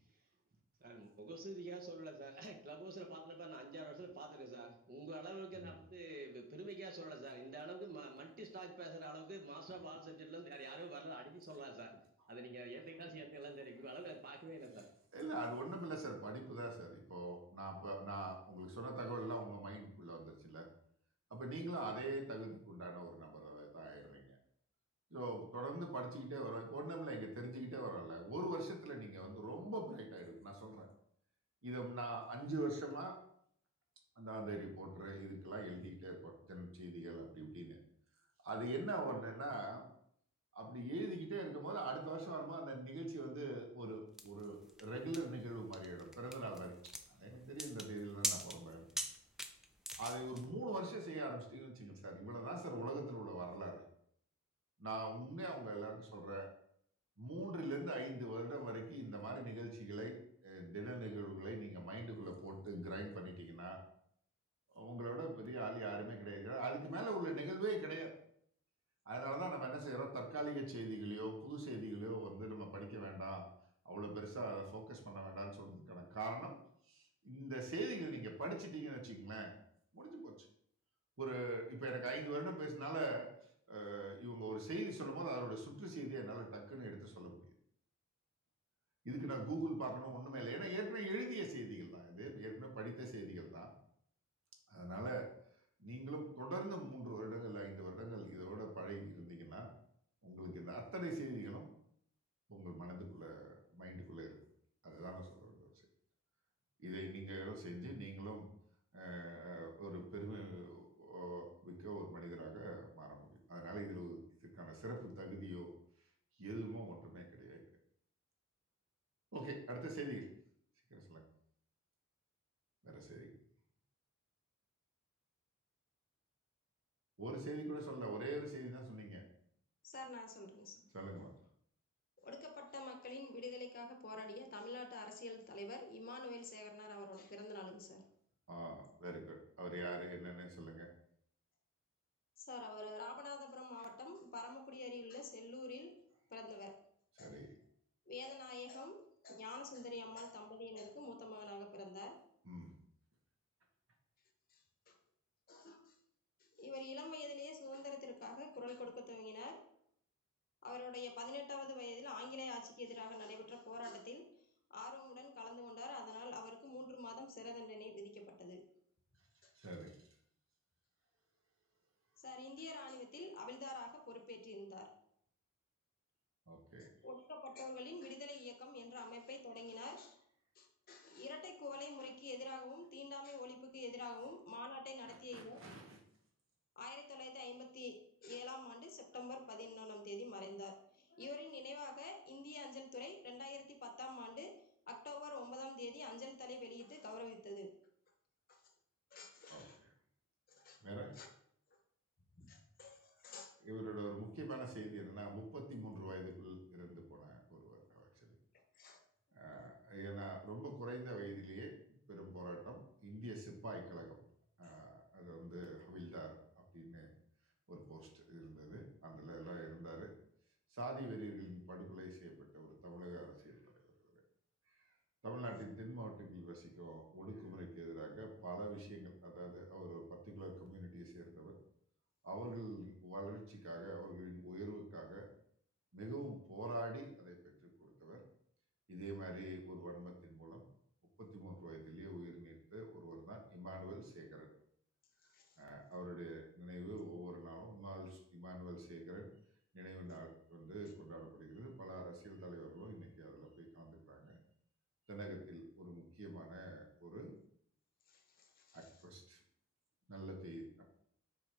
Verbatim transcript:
Sir முகஸ்துதிக்காக சொல்லல sir. Club ஹவுஸ்ல பார்த்தப்ப நான் அஞ்சாறு வருஷத்துல பார்த்துருக்கேன் சார். உங்க அளவுக்கு நான் வந்து பெருமைக்காக சொல்லல சார். இந்த அளவுக்கு மல்டி ஸ்டாக் பேசுற அளவுக்கு மாஸ்டர் ஆஃப் ஆல் சப்ஜெக்ட்ல இருந்து வேற யாரும் வரல அடிச்சு சொல்லலாம் சார். அதை நீங்க ஏத்துக்கலாம் ஏத்துக்கலாம் தெரியும் அளவுக்கு அதை பார்க்கவே இல்லை சார். இல்லை அது ஒன்றும் இல்லை சார், படிப்பு தான் சார். இப்போ நான் இப்போ நான் உங்களுக்கு சொன்ன தகவல் எல்லாம் உங்க மைண்டுக்குள்ள வந்துருச்சு இல்லை, அப்போ நீங்களும் அதே தகுதிக்கு உண்டான ஒரு நபரை தான் ஆயிடுறீங்க. ஸோ தொடர்ந்து படிச்சுக்கிட்டே வரோம். இப்போ ஒன்றும் இல்லை, இங்கே தெரிஞ்சுக்கிட்டே வரோம்ல. ஒரு வருஷத்துல நீங்க வந்து ரொம்ப பிரைட் ஆகிடும். நான் சொல்றேன், இதை நான் அஞ்சு வருஷமா அந்த அந்த ரிப்போர்ட்ரு இதுக்கெல்லாம் எழுதிக்கிட்டே இருப்போம், ஜன் செய்திகள் அப்படி இப்படின்னு. அது என்ன ஒன்றுன்னா, அப்படி எழுதிக்கிட்டே இருக்கும்போது அடுத்த வருஷம் வரும்போது அந்த நிகழ்ச்சி வந்து ஒரு ஒரு ரெகுலர் நிகழ்வு மாதிரி ஆகிடும், பிறந்தநாள் மாதிரி. எனக்கு தெரியும் இந்த தேதியில் தான் நான் பிறந்தேன். அதை ஒரு மூணு வருஷம் செய்ய ஆரம்பிச்சிட்டீங்கன்னு வச்சுக்கோங்க சார், இவ்வளோதான் சார் உலகத்தில் உள்ள வரலாறு. நான் உண்மையாக அவங்க எல்லாருக்கும் சொல்கிறேன், மூன்றிலிருந்து ஐந்து வருடம் வரைக்கும் இந்த மாதிரி நிகழ்ச்சிகளை தின நிகழ்வுகளை நீங்கள் மைண்டுக்குள்ளே போட்டு கிரைண்ட் பண்ணிட்டீங்கன்னா உங்களோட பெரிய ஆள் யாருமே கிடையாது. அதுக்கு மேலே உள்ள நிகழ்வே கிடையாது. அதனால தான் நம்ம என்ன செய்கிறோம், தற்காலிக செய்திகளையோ புது செய்திகளையோ வந்து நம்ம படிக்க வேண்டாம், அவ்வளோ பெருசாக அதை ஃபோக்கஸ் பண்ண வேண்டாம்னு சொல்கிறதுக்கான காரணம், இந்த செய்திகள் நீங்கள் படிச்சிட்டிங்கன்னு வச்சுக்கங்களேன், முடிஞ்சு போச்சு. ஒரு இப்போ எனக்கு ஐந்து வருடம் பேசினால இவங்க ஒரு செய்தி சொல்லும் போது அதோட சுற்று செய்தியை என்னால் டக்குன்னு எடுத்து சொல்ல முடியும். இதுக்கு நான் கூகுள் பார்க்கணும் ஒன்றுமே இல்லை, ஏன்னா ஏற்கனவே எழுதிய செய்திகள் தான், இது ஏற்கனவே படித்த செய்திகள் தான். அதனால நீங்களும் தொடர்ந்து மூன்று வருடங்கள் ஐந்து வருடங்கள் இதோட பழகி இருந்தீங்கன்னா உங்களுக்கு இந்த அத்தனை செய்திகளும் உங்கள் மனதுக்குள்ள மைண்டுக்குள்ளே இருக்கும். அதுதான் நான் சொல்கிற ஒரு விஷயம். இதை நீங்கள் செஞ்சு நீங்களும் ஒரு பெருமை மிக்க ஒரு மனிதராக மாற முடியும். அதனால இதில் இதுக்கான சிறப்பு தகுதியோ எதுவும் ஒன்றுமே கிடையாது. ஓகே, அடுத்த செய்திகள் சீக்கிரம் சொல்லுங்க. வேற செய்தி ஒரு செய்தி கூட சொல்ல, ஒரே ஒரு செய்தி தான் சொன்னீங்க சார். நான் சொல்றேன் சார், சொல்லுங்க. ஒடுக்கப்பட்ட மக்களின் விடுதலைக்காக போராடிய தமிழ்நாட்டு அரசியல் தலைவர் இமானுவேல் சேகரனார் அவரோட பிறந்த நாளுங்க சார். ஆ, வெரி குட். அவர் யாரு என்னன்னு சொல்லுங்க சார். அவர் ராமநாதபுரம் மாவட்டம் பரமக்குடி அருகில் உள்ள செல்லூரில் பிறந்தவர். சரி. வேதநாயகம் ஞான சுந்தரி அம்மாள் தம்பதியினருக்கு மூத்த மகனாக பிறந்தார். இவர் இளம் வயதிலேயே சுதந்திரத்திற்காக குரல் கொடுக்க துவங்கினார். அவருடைய பதினெட்டாவது வயதில் ஆங்கிலேய ஆட்சிக்கு எதிராக நடைபெற்ற போராட்டத்தில் ஆர்வமுடன் கலந்து கொண்டார். அதனால் அவருக்கு மூன்று மாதம் சிறை தண்டனை விதிக்கப்பட்டது. சார், இந்திய ராணுவத்தில் அவில்தாராக பொறுப்பேற்றிருந்தார். ஒடுக்கப்பட்டவர்களின் விடுதலை இயக்கம் என்ற அமைப்பை தொடங்கினார். இரட்டை குவளை முறைக்கு எதிராகவும் தீண்டாமை ஒழிப்புக்கு எதிராகவும் மாநாட்டை நடத்திய இவர் ஆயிரத்தி தொள்ளாயிரத்தி ஐம்பத்தி ஏழாம் ஆண்டு செப்டம்பர் பதினொன்றாம் தேதி மறைந்தார். இவரின் நினைவாக இந்திய அஞ்சல் துறை இரண்டாயிரத்தி பத்தாம் ஆண்டு அக்டோபர் ஒன்பதாம் தேதி அஞ்சல் தலை வெளியிட்டு கௌரவித்தது. இவரோட ஒரு முக்கியமான செய்தி என்னன்னா, முப்பத்தி மூன்று வயதுக்குள் இறந்து போன ஒருவர். ஆக்சுவலி ஏன்னா ரொம்ப குறைந்த வயதிலேயே பெரும் போராட்டம், இந்திய சிப்பாய் கழகம், அது வந்து ஹவில்தார் அப்படின்னு ஒரு போஸ்ட் இருந்தது, அதில் எல்லாம் இருந்தார். சாதி வெறியர்களின் படுகொலை செய்யப்பட்ட ஒரு தமிழக அரசியல் தலைவர். தமிழ்நாட்டின் தென் மாவட்டத்தில் வசிக்கும் ஒடுக்குமுறைக்கு எதிராக பல விஷயங்கள், அதாவது அவர் ஒரு பர்டிகுலர் கம்யூனிட்டியை சேர்ந்தவர், அவர்கள் வளர்ச்சிக்காக அவர்களின் உயர்வுக்காக மிகவும் போராடி அதை பெற்றுக் கொடுத்தவர். இதே மாதிரி ஒரு வன்மத்தின் மூலம் முப்பத்தி மூன்று வயதிலேயே உயிர் நீத்த ஒருவர் தான் இமானுவேல் சேகரன். அவருடைய நினைவு ஒவ்வொரு நாளும் இமானுவேல் சேகரன் நினைவு நாள் வந்து கொண்டாடப்படுகிறது. பல அரசியல் தலைவர்களும் இன்னைக்கு அதில் போய் கலந்துக்கிறாங்க. தென்னகத்தில் ஒரு முக்கியமான ஒரு ஆக்டிவிஸ்ட், நல்ல தேதி.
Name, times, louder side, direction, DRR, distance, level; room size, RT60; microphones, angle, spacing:
voice 1, 0.8-11.9 12.3-14.8, right 2 dB, 45° right, 3 dB, 1.0 m, -49 dB
voice 2, 15.1-20.7 21.3-24.4 25.1-30.9 31.6-33.1 34.2-37.8 38.4-39.9 40.5-46.7 47.1-48.8 50.0-53.8 54.8-56.5 57.2-60.2 60.4-63.8 64.7-68.1 69.1-73.4 73.8-76.6 76.9-79.5 79.9-80.5 81.2-83.3 83.7-87.4 89.0-93.7 94.7-95.3 95.8-99.7 100.2-101.7 102.5-104.3 104.8-105.7 106.8-108.4 108.9-114.2 114.5-115.7 116.4-117.6 119.3-120.3 120.9-121.2 122.8-123.3 127.2-129.2 130.9-131.3 138.5-140.9 147.2-147.5 152.4-152.7 169.5-170.0 176.5-176.9 185.3-186.0 199.5-199.7 200.8-201.1 203.6-208.1 209.3-214.1 214.6-216.3 216.7-217.1 217.7-220.1 220.7-223.6 225.2-231.5 232.2-235.3 235.9-238.2 238.9-240.6 241.2-244.5 245.6-249.3 249.7-254.4 255.1-257.3 258.7-259.4 260.1-260.8, right 2 dB, 75° right, 2 dB, 1.3 m, -44 dB
sound 1, 44.2-50.4, equal, ahead, 0.3 m, -44 dB
voice 3, 129.8-130.8 132.2-138.0 142.5-146.0 146.3-146.7 147.2-147.4 148.1-152.2 154.5-154.6 154.9-155.0 155.5-156.0 156.5-159.6 160.6-164.3 164.7-168.6 169.4-169.5 172.2-174.9 176.8-180.2 180.6-185.6 186.8-194.6 194.9-197.7 198.5-198.6 199.1-199.8 200.5-200.8 201.1-201.3 202.4-203.5 208.5-209.0 214.6-214.8 245.3-245.5 258.1-258.9, left 2 dB, 45° left, 4 dB, 0.9 m, -48 dB
7.0 x 4.9 x 3.5 m, 0.66 s
head